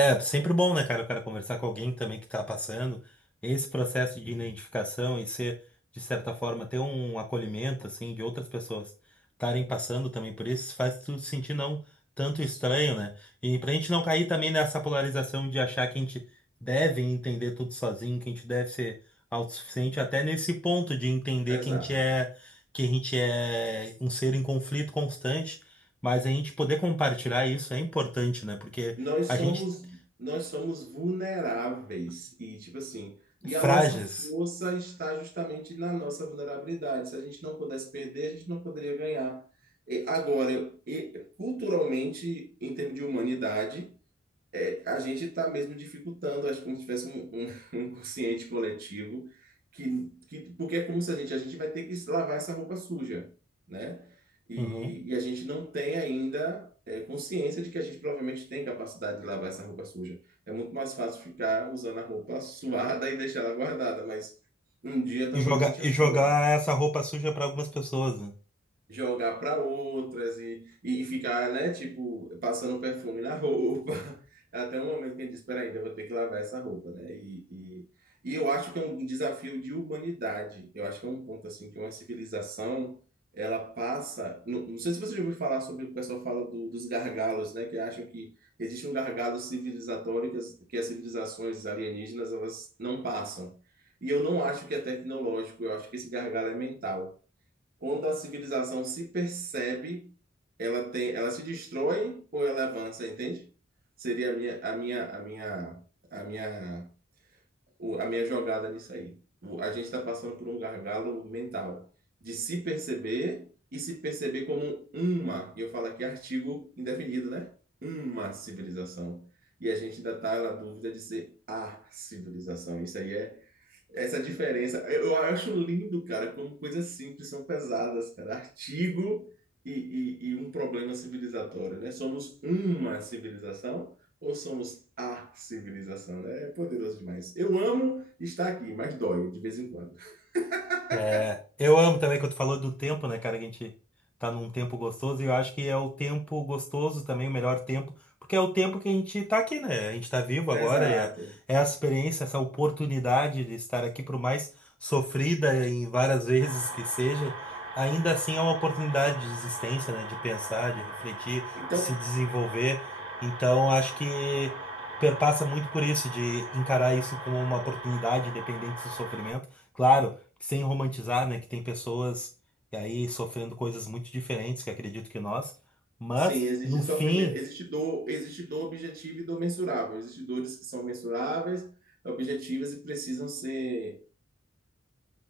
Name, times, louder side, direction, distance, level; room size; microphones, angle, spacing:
voice 1, 0.0-3.0 3.4-5.5 5.9-8.8 9.4-11.8 12.2-16.2 16.6-18.9 19.3-25.6 26.0-28.9 29.3-29.5 33.6-34.2 54.6-54.9 65.3-68.3 140.9-141.3 141.6-143.7 144.2-147.9 148.3-151.1 151.5-154.5 154.8-157.3 157.7-162.8 163.2-164.5 165.0-169.4 169.8-170.1 170.4-172.3 172.7-175.5 176.0-176.3 176.6-177.3, equal, 5° left, 0.5 m, -28 dB
voice 2, 21.5-22.0 29.0-33.2 33.4-39.4 39.9-43.9 44.5-49.3 49.7-53.3 53.7-54.1 54.5-60.2 60.5-64.3 64.8-66.3 68.9-74.2 74.5-77.8 78.2-83.0 83.3-88.3 88.6-93.6 94.0-97.1 97.8-100.1 100.6-103.5 104.0-105.8 106.1-106.9 107.8-109.2 109.4-111.9 112.2-117.5 117.8-119.3 119.6-123.4 123.9-129.3 129.6-133.9 134.2-141.3 150.5-151.3 161.5-162.0 176.2-181.7 182.0-184.1, right 1 dB, 50° right, 0.9 m, -33 dB
sound 1, 156.4-169.3, right 2 dB, 30° right, 1.3 m, -39 dB
5.3 x 3.9 x 2.4 m
head